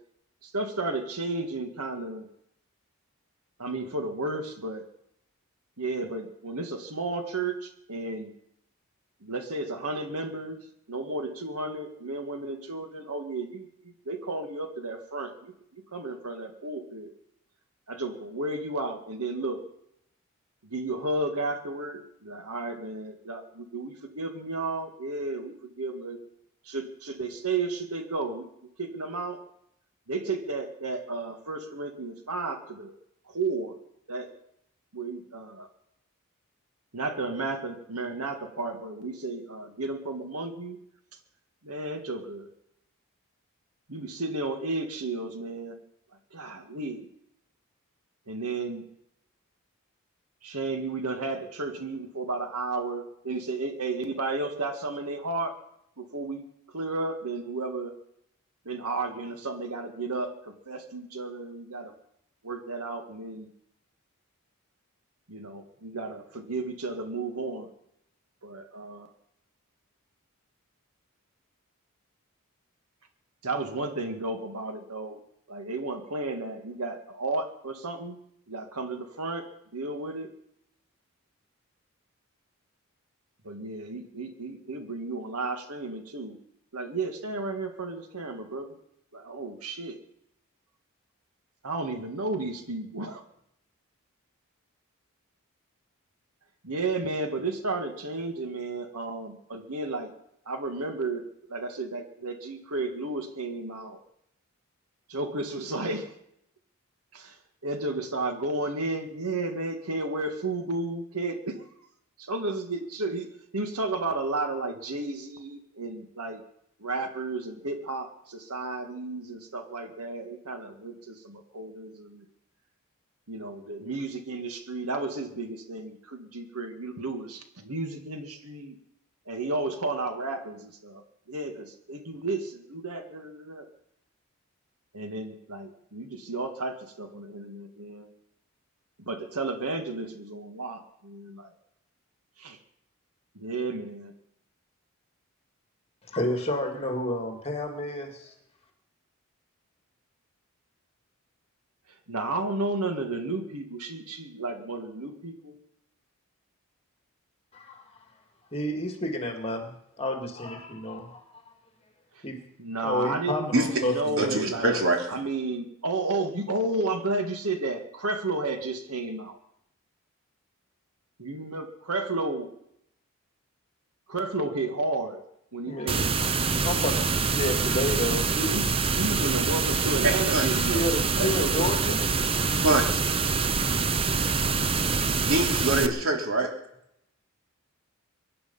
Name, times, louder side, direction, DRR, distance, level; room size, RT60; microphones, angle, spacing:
voice 1, 0.4-2.3 3.6-4.8 5.8-8.3 9.2-10.6 10.9-13.7 14.1-17.1 17.9-19.6 20.6-26.2 26.7-28.5 28.8-29.4 30.1-32.9 33.3-33.7 34.1-34.3 34.9-35.7 36.9-40.8 41.6-42.5 43.9-45.8 46.3-47.1 48.3-48.8 50.4-55.5 56.0-56.4 56.7-57.9 58.7-61.9 62.4-63.5 65.3-67.7 68.4-69.1 73.4-75.2 75.5-78.2 78.5-79.4 79.7-80.3 83.4-86.4 86.7-88.7 89.1-90.0 91.6-93.2 96.6-100.1 100.5-101.2 101.5-104.0 105.1-106.1 107.1-107.3 107.6-111.6 112.2-113.3 113.5-116.4 116.8-122.3 123.3-128.8 129.3-131.0 131.3-133.7 134.9-138.1 139.1-141.5 142.4-142.6 143.4-144.1 152.1-155.6 162.2-162.3 162.6-164.7 165.1-169.4 171.2-172.5 174.1-175.2 175.5-176.4 178.1-178.2 178.5-178.7 178.9-180.9 181.2-182.0, right 2 dB, 90° right, 6 dB, 2.0 m, -33 dB
voice 2, 146.1-148.3 157.5-157.8 158.5-161.2 162.2-162.4 162.8-164.8 175.7-176.3 176.6-178.6 180.4-182.0 182.4-182.7, left 1 dB, 25° left, 4 dB, 2.2 m, -31 dB
voice 3, 164.2-165.0 180.3-180.5 182.6-183.0 185.1-186.5, right 2 dB, 65° right, 2 dB, 3.5 m, -24 dB
sound 1, 175.9-185.9, right 4 dB, 25° right, 0.6 m, -25 dB
23.5 x 10.0 x 5.6 m, 0.75 s
head